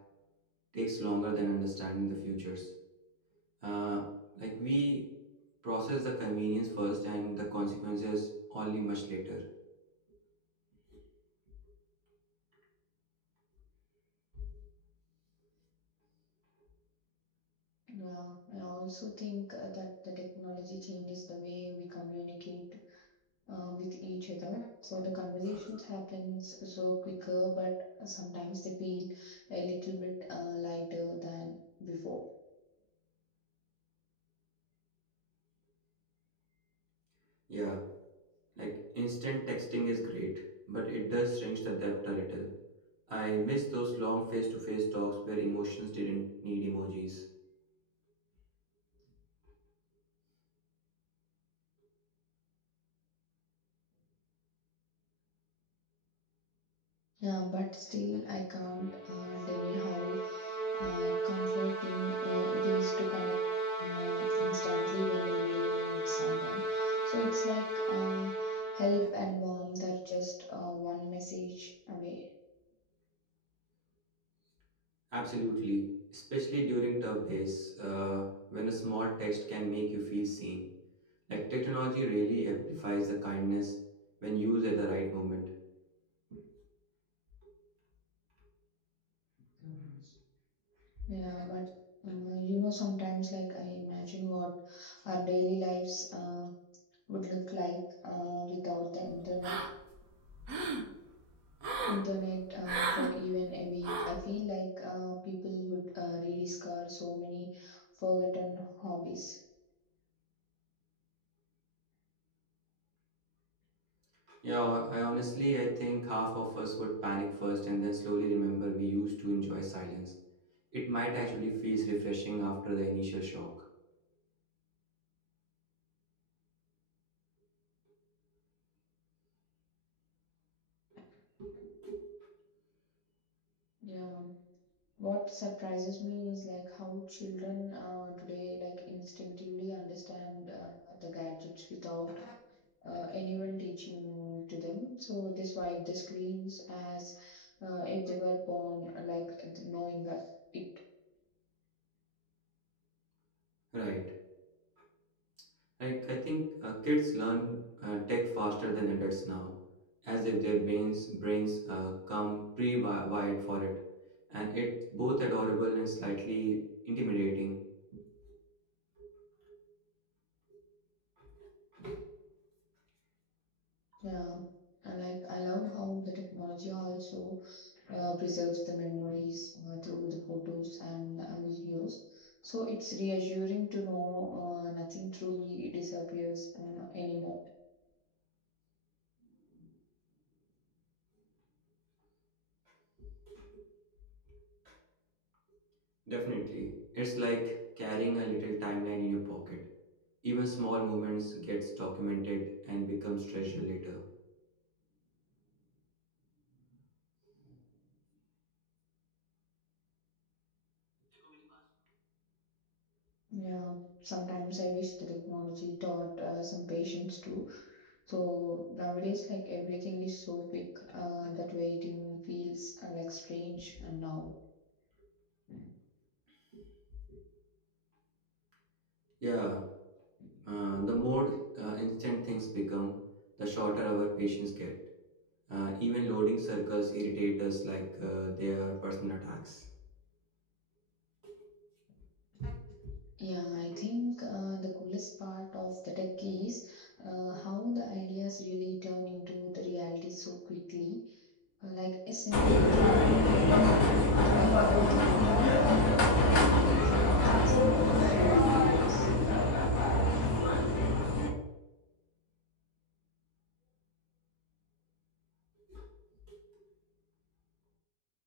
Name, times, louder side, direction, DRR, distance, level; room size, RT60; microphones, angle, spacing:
voice 1, 0.7-2.7 3.6-4.1 4.3-5.1 5.6-9.4 25.4-25.6 37.5-37.8 38.6-42.5 43.1-47.2 75.1-80.7 81.3-83.7 84.2-85.5 86.3-86.4 114.3-120.1 120.7-123.5 131.4-131.5 131.8-132.0 153.7-154.1 155.8-159.5 160.0-163.8 164.3-167.5 169.0-169.1 171.7-172.0 189.6-189.7 193.3-193.4 194.6-194.7 196.1-199.6 200.2-204.0 211.5-211.6 227.1-227.2 229.2-229.6 230.4-233.0 233.4-234.8 235.5-239.6 242.4-242.5 265.7-265.8, right 2 dB, 40° right, -5 dB, 1.2 m, -34 dB
voice 2, 17.9-23.1 23.5-32.2 57.2-63.4 63.8-72.3 89.6-90.1 91.1-91.7 92.0-96.5 97.1-99.6 101.8-109.4 133.8-134.4 135.0-142.3 142.8-150.7 174.0-174.5 174.8-187.4 213.3-224.4 225.5-225.7 230.2-230.3 242.4-242.5 243.2-251.3 251.6-259.4, left 2 dB, 80° left, 0 dB, 0.7 m, -38 dB
sound 1, 58.6-69.2, right 2 dB, 40° left, 0.7 m, -35 dB
sound 2, 99.4-99.9 100.3-100.8 101.6-102.0 102.6-103.1 103.8-104.2, right 3 dB, 70° right, 0.8 m, -35 dB
sound 3, 252.3-261.3, left 2 dB, 60° left, 1.2 m, -25 dB
3.9 x 3.3 x 2.6 m, 0.99 s
omnidirectional pair, 2.1 m